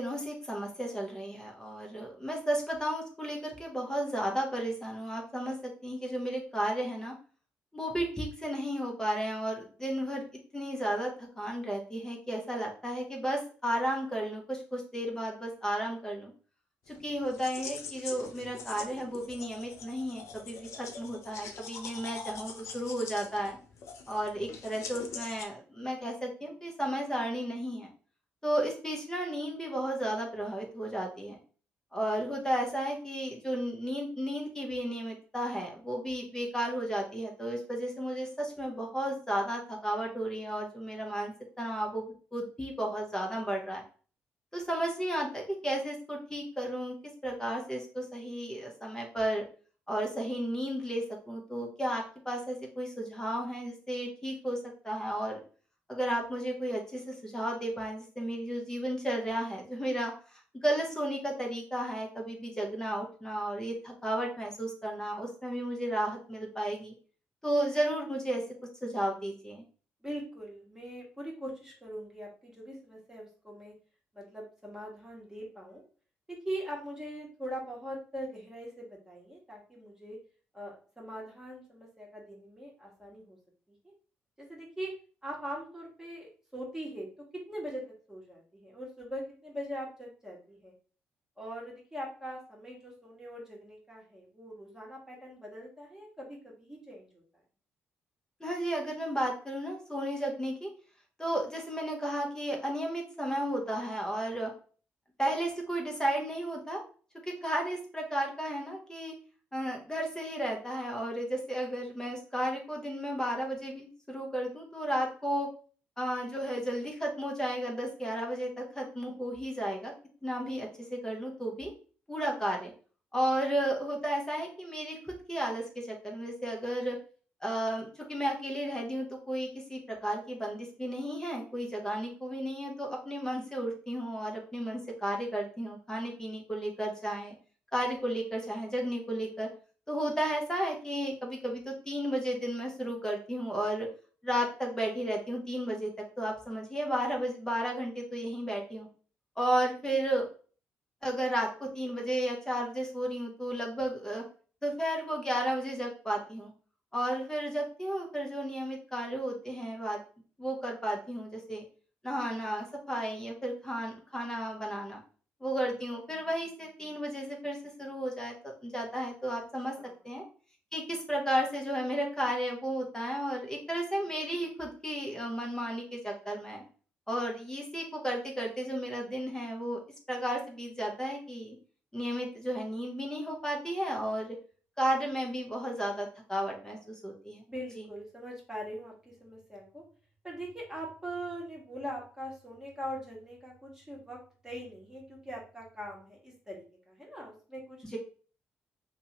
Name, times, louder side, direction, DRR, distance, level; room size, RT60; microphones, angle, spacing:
voice 1, 0.0-7.1 7.7-10.2 10.5-16.3 16.9-23.6 24.1-27.9 28.4-31.4 31.9-43.8 44.5-47.0 47.2-49.4 49.9-55.4 55.9-60.1 60.6-66.9 67.4-68.4 68.8-69.6 98.4-100.7 101.2-104.5 105.2-106.8 107.3-109.1 109.5-115.5 116.0-119.9 120.2-121.7 122.1-122.7 123.1-125.0 125.3-127.0 127.4-137.3 137.7-139.5 139.9-143.9 144.2-145.9 146.2-148.9 149.4-150.3 151.0-154.2 154.6-156.5 156.9-160.0 160.4-161.6 162.0-165.0 165.4-169.7 170.0-170.2 170.7-176.6 177.1-179.8 180.1-181.6 181.9-184.4 184.8-187.4 197.9-198.0, right 1 dB, 10° left, -1 dB, 1.1 m, -33 dB
brushing teeth -binaural, 16.9-25.4, left 5 dB, 60° left, 0.4 m, -44 dB
voice 2, 70.0-73.7 74.1-75.8 76.3-80.2 80.5-83.4 83.7-83.9 84.4-84.9 85.2-87.1 87.5-87.8 88.1-90.7 91.4-97.2 169.4-169.5 169.7-170.0 187.5-189.8 190.2-197.8, equal, 10° right, -3 dB, 1.5 m, -42 dB
2.7 x 2.5 x 2.9 m, 0.40 s
figure-of-eight pair, 40°, 6 cm